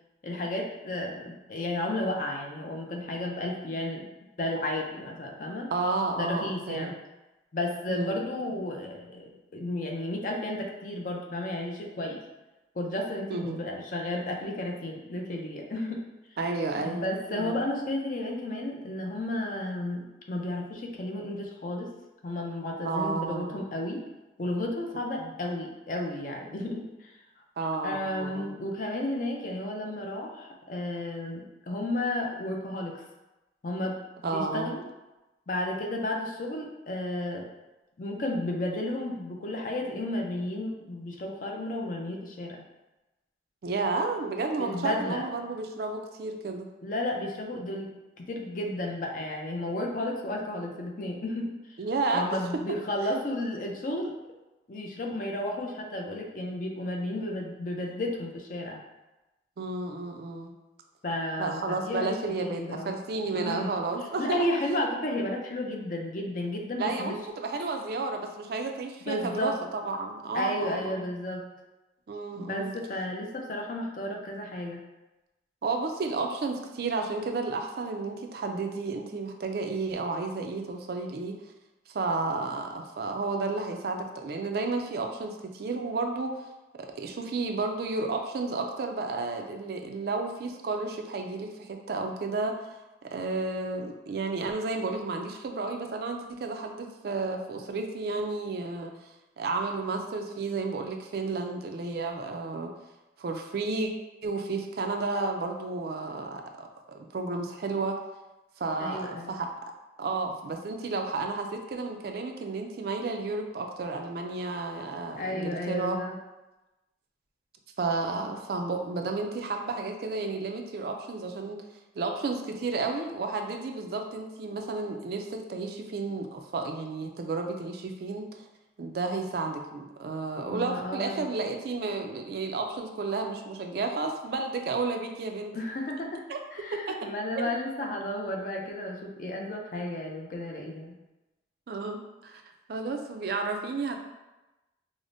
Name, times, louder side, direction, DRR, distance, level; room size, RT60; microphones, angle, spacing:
voice 1, 0.2-4.1 4.4-5.7 6.2-6.9 7.5-12.2 12.7-16.0 16.8-21.9 22.2-24.0 24.4-27.1 27.8-33.0 33.6-34.0 34.2-34.8 35.5-37.5 38.0-42.6 44.6-45.2 46.8-47.9 48.2-51.8 52.1-54.1 54.7-58.8 61.0-62.9 63.3-63.7 64.2-67.2 69.0-69.5 70.3-71.4 72.3-74.8 108.8-109.3 115.2-116.2 130.5-131.3 135.5-136.2 136.5-141.0, left 1 dB, 45° left, 1 dB, 0.5 m, -33 dB
voice 2, 5.7-6.9 7.9-8.2 13.3-13.6 16.4-17.6 22.8-23.6 25.2-25.3 27.6-28.5 34.2-34.7 43.6-46.7 51.8-52.6 59.6-60.5 61.4-64.4 66.8-71.0 72.1-72.7 75.6-81.4 81.9-86.4 86.8-92.8 93.0-99.1 99.4-102.7 103.2-103.9 104.2-108.0 108.6-109.5 110.0-116.0 117.8-121.6 122.0-128.3 128.8-135.5 136.3-136.4 136.9-137.4 141.7-142.4 142.7-143.9, right 3 dB, 55° right, 3 dB, 0.3 m, -32 dB
4.8 x 2.0 x 2.6 m, 1.0 s
head